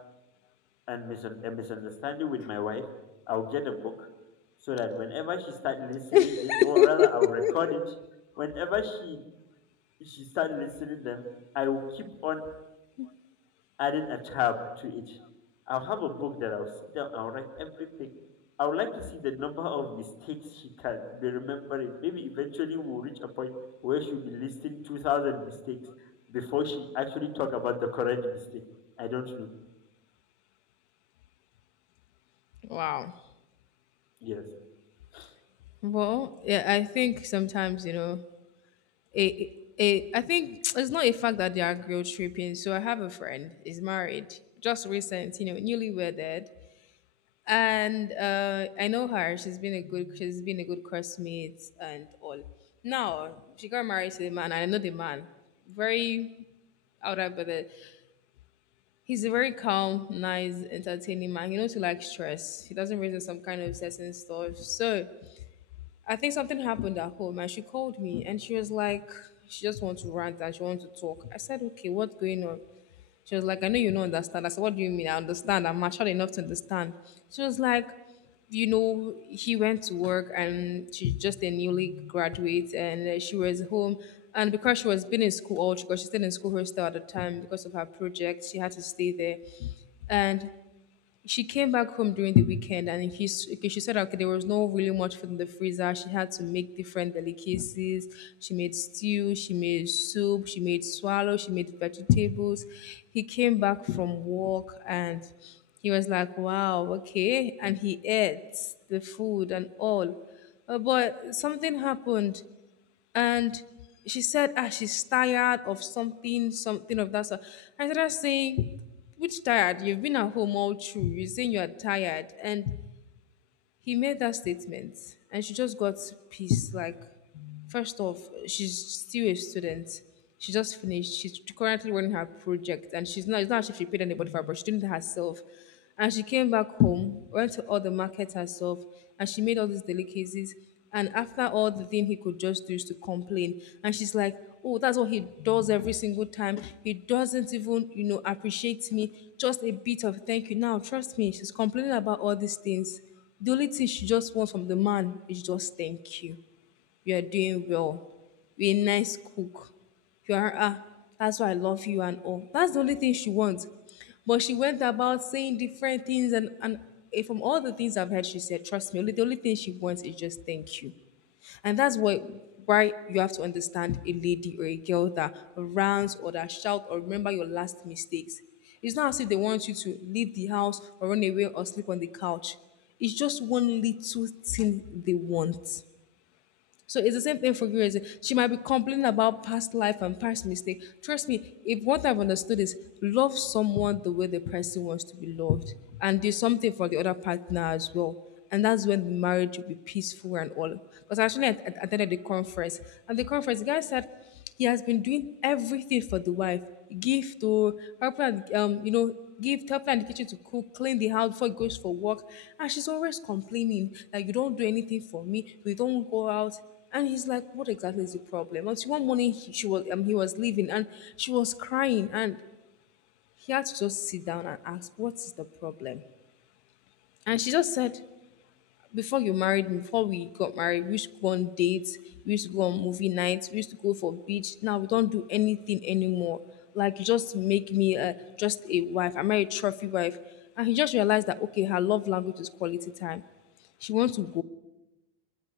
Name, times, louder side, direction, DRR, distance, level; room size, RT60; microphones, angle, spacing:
voice 1, 0.9-2.8 3.3-4.1 4.7-7.8 8.4-9.2 10.0-11.2 11.6-12.4 13.8-15.2 15.7-16.7 16.9-18.1 18.6-23.5 23.8-25.8 26.3-28.4 29.0-29.5 34.2-34.4 35.1-35.3, left 7 dB, 65° left, 7 dB, 3.3 m, -32 dB
voice 2, 6.1-7.7 13.0-13.1 32.7-33.1 35.8-38.2 39.1-39.5 39.8-46.4 47.5-51.5 51.8-52.4 52.8-55.3 55.7-56.3 57.0-57.9 59.1-65.1 66.1-72.6 73.3-76.9 77.3-77.9 78.5-89.7 90.1-90.5 91.2-105.6 105.8-110.2 110.7-112.4 113.1-113.6 114.1-118.7 119.2-122.8 123.9-124.9 125.3-127.0 127.3-130.0 130.4-135.4 136.0-138.8 139.2-140.6 140.9-144.4 144.6-149.1 149.4-153.0 153.4-156.4 157.1-158.0 158.6-159.7 160.3-160.8 161.2-163.7 163.9-166.8 167.1-170.9 171.4-172.4 172.7-178.3 178.8-182.6 183.0-185.8 186.9-195.6 196.0-198.1 198.5-200.8 201.1-202.8 203.1-204.1 204.6-206.6 206.9-216.6 216.9-222.4 223.5-226.0 227.3-228.0 228.9-232.0 232.2-236.4 236.7-240.2 240.6-243.2 243.8-244.4, left 14 dB, 80° left, 16 dB, 1.2 m, -29 dB
26.5 x 22.5 x 9.4 m, 0.96 s
supercardioid pair, 170°, 33 cm